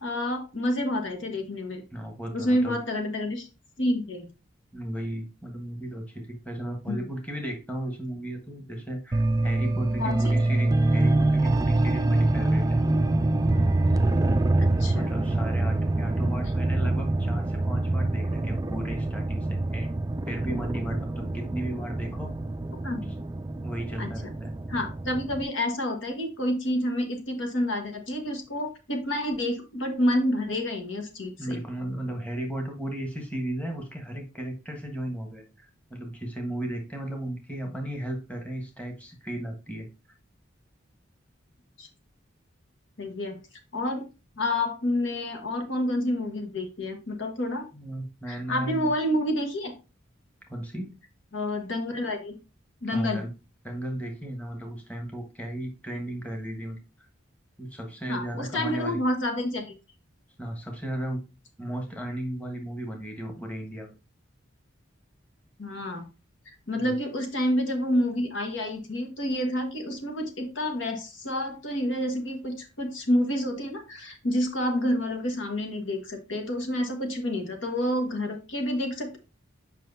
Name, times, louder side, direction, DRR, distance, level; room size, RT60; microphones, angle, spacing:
voice 1, 0.0-1.8 2.3-3.5 3.8-4.3 6.9-7.0 10.0-10.3 14.6-15.1 16.2-16.3 22.8-23.0 24.0-24.1 24.7-31.6 41.8-41.9 43.0-43.4 43.7-44.0 44.4-47.6 48.3-49.7 51.3-52.4 52.8-53.2 58.1-59.7 65.6-66.1 66.7-79.2, left 1 dB, 70° left, 5 dB, 1.4 m, -28 dB
voice 2, 1.9-2.8 4.7-12.8 14.9-20.0 20.3-22.3 23.6-24.5 31.4-39.9 47.7-48.9 50.5-50.9 52.9-53.3 53.6-57.1 57.6-59.0 60.4-61.2 61.6-63.9 66.8-66.9, right 1 dB, 5° left, 2 dB, 1.3 m, -35 dB
sound 1, 9.1-25.4, right 2 dB, 15° right, 0.3 m, -25 dB
7.5 x 5.4 x 2.7 m, 0.29 s
head